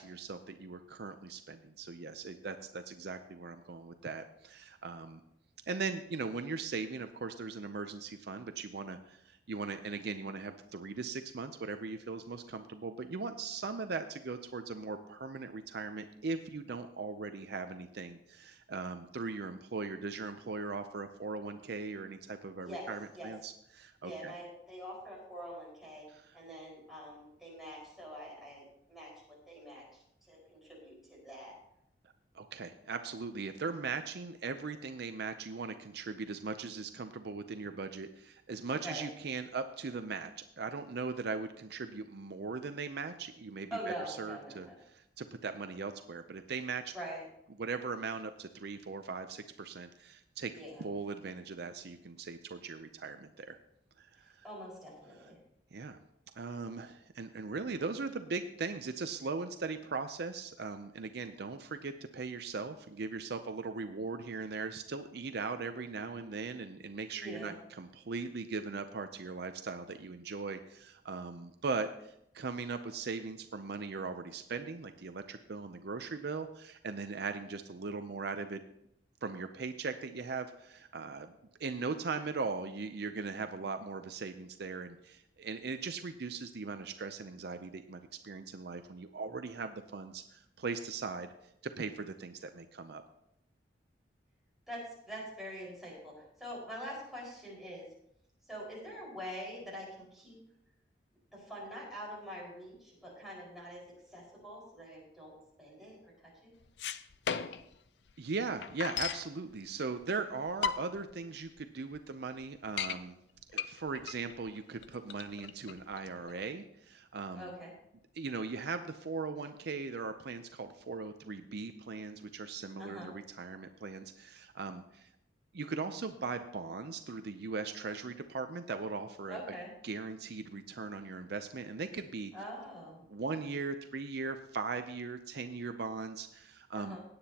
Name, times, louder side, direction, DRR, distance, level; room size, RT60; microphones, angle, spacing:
voice 1, 0.0-5.2 5.7-24.3 26.1-26.3 32.3-43.7 44.1-46.9 47.6-50.5 50.8-53.6 54.0-54.4 55.7-56.0 56.4-78.6 79.2-81.3 81.6-91.3 91.8-93.0 108.2-113.2 113.5-117.5 118.1-125.1 125.5-129.4 129.8-132.3 133.1-137.0, right 4 dB, 60° right, 8 dB, 0.6 m, -39 dB
voice 2, 22.6-23.3 24.0-26.0 26.3-31.5 38.8-39.1 43.7-44.7 46.9-47.2 50.5-50.8 54.4-55.4 67.1-67.6 94.7-97.9 98.4-100.4 101.3-103.8 104.1-105.3 105.6-106.5 117.3-117.7 122.8-123.1 129.3-129.7 132.3-133.0 136.7-137.0, equal, ahead, -5 dB, 5.1 m, -45 dB
sound 1, 106.6-107.7 108.1-108.2 108.4-109.3 110.0-110.1 110.5-111.1 111.6-111.7 111.9-112.0 112.4-113.0 113.5-116.4, left 7 dB, 65° left, 0.5 m, -36 dB
17.0 x 9.5 x 2.9 m, 0.77 s
head